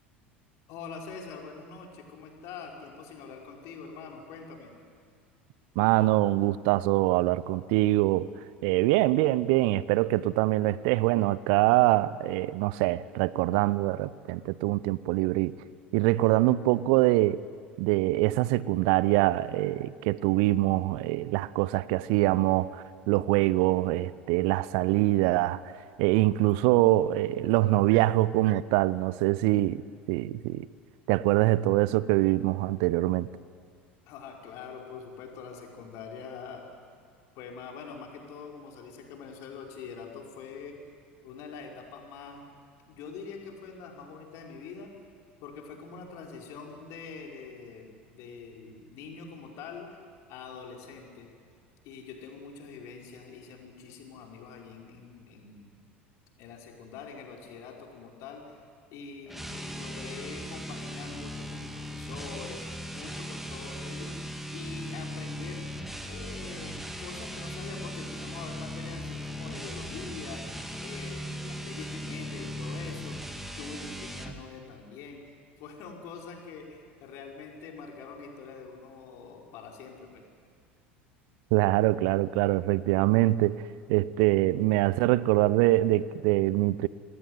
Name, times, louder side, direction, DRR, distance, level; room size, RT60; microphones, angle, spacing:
voice 1, 0.7-4.7 34.1-36.7 37.4-40.8 41.2-42.4 42.9-44.9 45.4-50.0 50.3-51.3 51.8-55.7 56.4-58.6 58.9-65.7 66.1-70.5 70.8-73.2 73.6-80.2, left 5 dB, 50° left, 1 dB, 5.2 m, -44 dB
voice 2, 5.8-8.3 8.6-15.5 15.9-17.4 17.8-25.6 26.0-29.8 30.1-30.7 31.1-33.3 81.5-83.6 83.9-86.9, right 17 dB, 55° right, 19 dB, 0.7 m, -24 dB
sound 1, 59.3-74.4, equal, 5° right, 2.8 m, -38 dB
27.0 x 20.0 x 9.6 m, 2.1 s
figure-of-eight pair, 70°, 6 cm